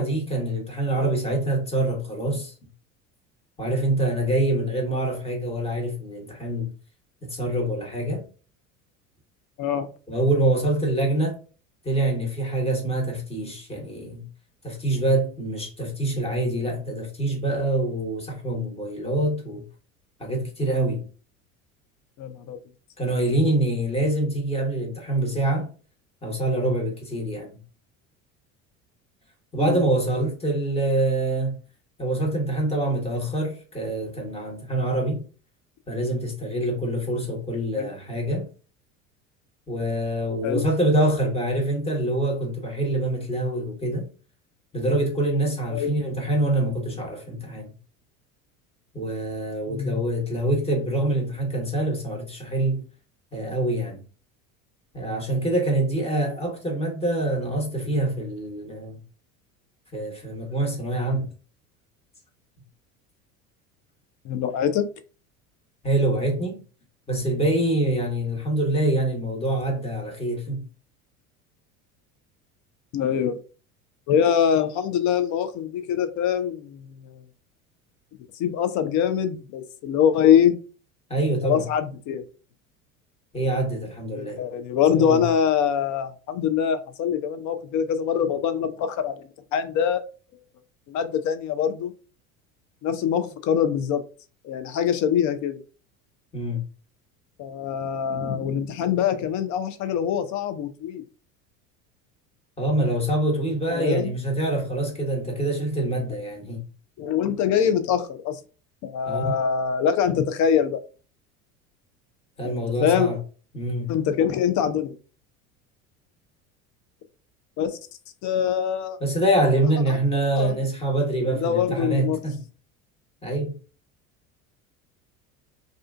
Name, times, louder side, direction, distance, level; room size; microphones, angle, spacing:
voice 1, 0.0-2.5 3.6-6.7 7.2-8.2 10.1-11.4 11.8-14.2 14.6-19.6 20.2-21.1 23.0-25.7 26.2-27.6 29.5-31.6 32.0-35.2 35.9-38.5 39.7-44.1 44.7-47.7 48.9-52.8 53.3-54.0 54.9-59.0 59.9-61.3 65.8-66.6 67.1-70.7 81.1-81.7 83.3-84.4 84.9-85.2 96.3-96.6 102.6-106.6 109.0-109.3 112.4-113.2 113.5-113.9 119.0-122.4 123.2-123.6, right 1 dB, 15° left, 1.2 m, -25 dB
voice 2, 22.2-22.6 29.5-29.8 37.7-37.9 40.4-40.6 45.7-45.9 49.7-50.0 64.2-64.8 72.9-73.4 74.1-77.2 78.4-80.6 81.4-82.2 84.1-90.0 90.9-91.9 92.8-94.0 94.4-95.6 97.4-101.0 103.7-104.1 107.0-108.4 108.8-110.8 112.4-113.1 113.9-115.0 117.6-117.8 118.2-119.0 120.4-120.6 121.2-122.2, left 8 dB, 45° left, 0.5 m, -24 dB
2.4 x 2.4 x 2.3 m
hypercardioid pair, 80°, 41 cm